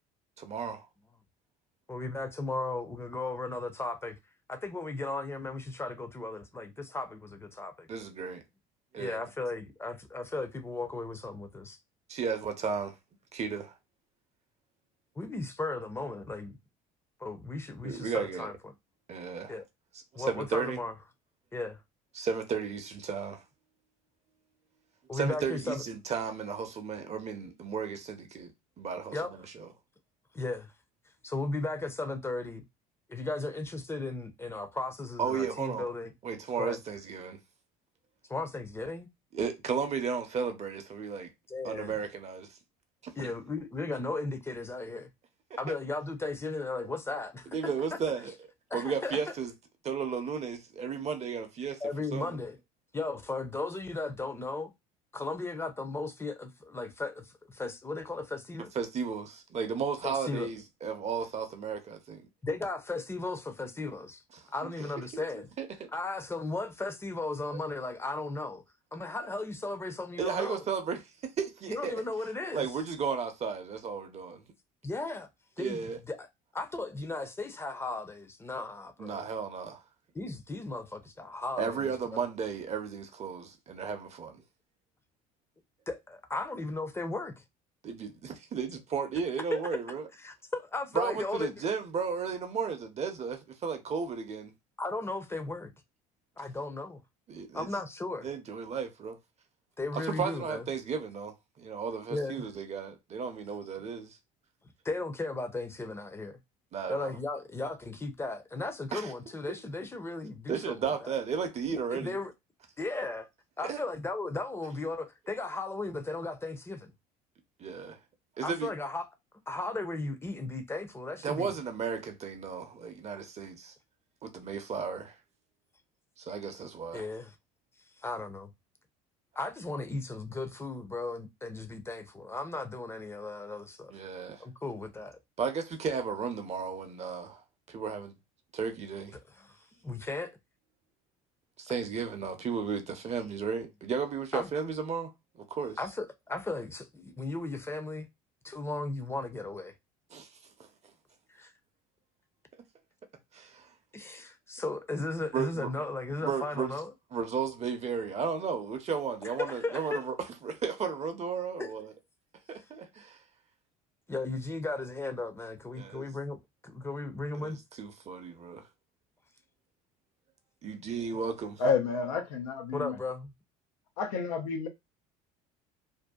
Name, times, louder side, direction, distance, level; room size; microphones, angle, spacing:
voice 1, 0.4-0.9 7.9-8.4 8.9-9.3 12.1-13.0 13.3-13.7 17.8-18.5 19.1-19.6 20.1-20.8 22.1-23.4 25.1-28.5 28.8-29.7 35.2-35.9 36.2-37.4 39.3-41.3 41.6-42.6 43.2-43.3 47.5-48.3 48.7-49.5 49.8-51.8 52.1-52.4 58.7-62.3 64.3-64.7 65.1-65.2 65.6-65.9 70.2-71.9 72.5-74.5 75.6-76.0 79.0-79.8 81.6-84.4 87.8-90.1 90.9-94.5 97.3-97.8 98.2-99.2 99.9-104.2 106.7-107.2 108.9-109.1 110.5-112.2 113.7-113.8 117.6-118.0 118.4-118.7 121.2-123.7 124.2-125.2 126.2-127.1 133.9-134.5 135.4-138.2 138.5-139.2 141.6-145.8 150.1-150.7 153.3-153.7 155.3-155.7 156.2-156.7 157.1-161.9 162.5-163.2 165.7-166.1 167.3-168.7 170.6-171.6, right 6 dB, 40° right, 0.7 m, -34 dB
voice 2, 1.9-4.2 4.5-7.9 9.0-11.8 15.2-16.6 17.2-18.7 19.5-19.6 20.1-20.9 21.5-21.8 25.1-25.8 29.1-29.3 30.3-30.7 31.2-32.6 33.1-36.1 36.6-36.8 38.3-39.1 41.5-42.0 43.2-45.1 45.6-47.6 47.9-48.0 48.7-49.3 51.8-52.6 52.9-54.7 55.1-58.7 60.0-60.5 62.4-64.2 64.5-65.5 65.9-68.6 68.9-70.6 71.7-72.7 74.8-75.3 75.6-76.3 76.5-79.3 80.1-82.2 85.9-87.3 89.5-89.6 90.2-91.6 94.8-95.7 96.4-97.0 97.5-98.3 99.8-100.6 102.1-102.4 104.8-106.4 106.9-111.2 111.9-112.3 112.8-113.3 113.6-116.9 118.4-119.0 119.5-121.5 126.3-126.4 126.9-127.4 128.0-128.5 129.4-133.9 134.4-135.2 139.3-140.4 144.3-144.5 145.8-148.1 148.4-149.7 151.4-151.5 153.9-156.9 159.2-160.0 161.6-161.7 164.1-167.6 172.7-173.3, left 2 dB, 15° left, 0.6 m, -36 dB
voice 3, 171.6-173.0 174.0-174.7, left 5 dB, 85° left, 0.6 m, -30 dB
2.6 x 2.3 x 2.3 m
hypercardioid pair, 70°, 18 cm